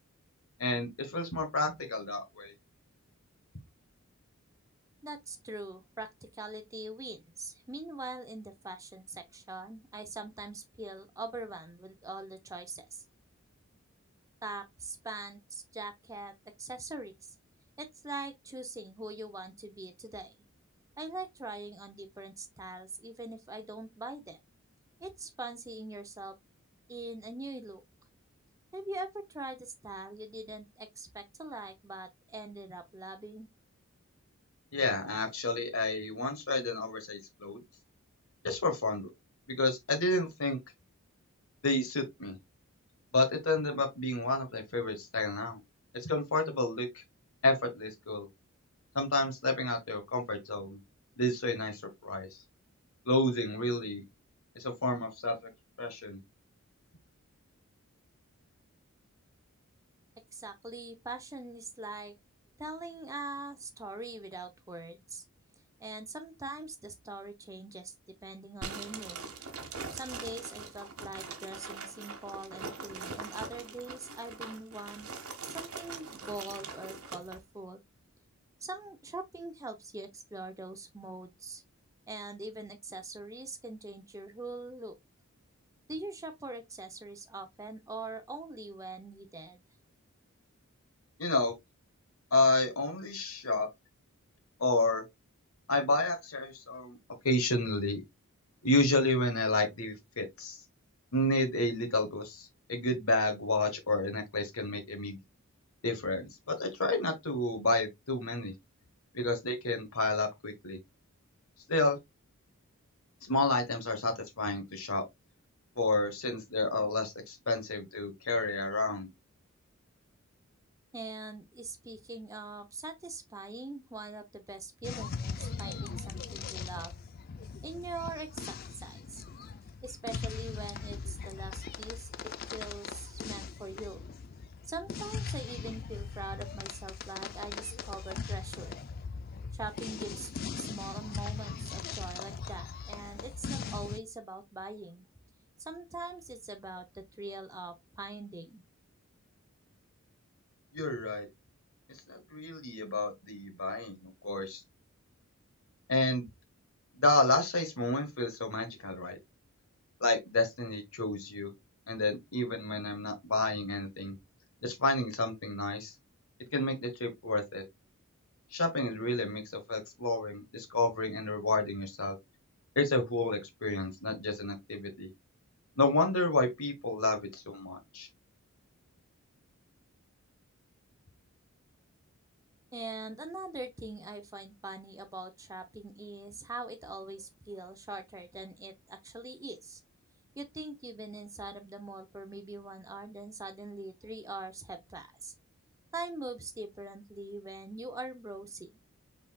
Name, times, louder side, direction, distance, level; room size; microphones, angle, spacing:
voice 1, 0.6-2.5 34.7-37.6 38.4-39.1 39.5-40.6 41.6-42.4 43.1-45.6 45.9-47.0 47.4-48.3 48.9-50.8 51.2-52.4 53.0-54.0 54.5-55.4 55.8-56.2 91.2-91.6 92.3-93.7 94.6-95.0 95.7-97.0 97.2-98.0 98.6-100.6 101.1-105.2 105.8-108.5 109.1-110.8 111.7-112.0 113.2-115.0 115.8-119.1 150.7-151.3 152.1-154.6 155.9-156.3 156.9-159.2 160.0-161.5 161.9-164.1 164.6-165.9 166.5-167.6 168.5-172.2 172.7-175.1 175.8-178.1, left 2 dB, 80° left, 1.4 m, -30 dB
voice 2, 5.0-13.0 14.4-16.3 16.6-17.1 17.8-20.4 21.0-24.4 25.0-26.4 26.9-27.8 28.7-33.5 60.3-62.2 62.6-65.2 65.8-67.9 68.2-69.3 69.9-75.1 75.5-77.8 78.6-81.6 82.1-84.9 85.9-89.6 120.9-127.0 127.6-129.2 129.8-132.1 132.5-134.0 134.7-138.8 139.5-145.0 145.6-148.6 182.7-189.8 190.4-195.3 195.9-198.7, right 2 dB, 15° right, 0.6 m, -43 dB
sound 1, 68.6-77.4, right 4 dB, 90° right, 1.1 m, -42 dB
sound 2, 124.8-144.0, left 5 dB, 40° left, 0.3 m, -40 dB
5.4 x 4.0 x 2.3 m
head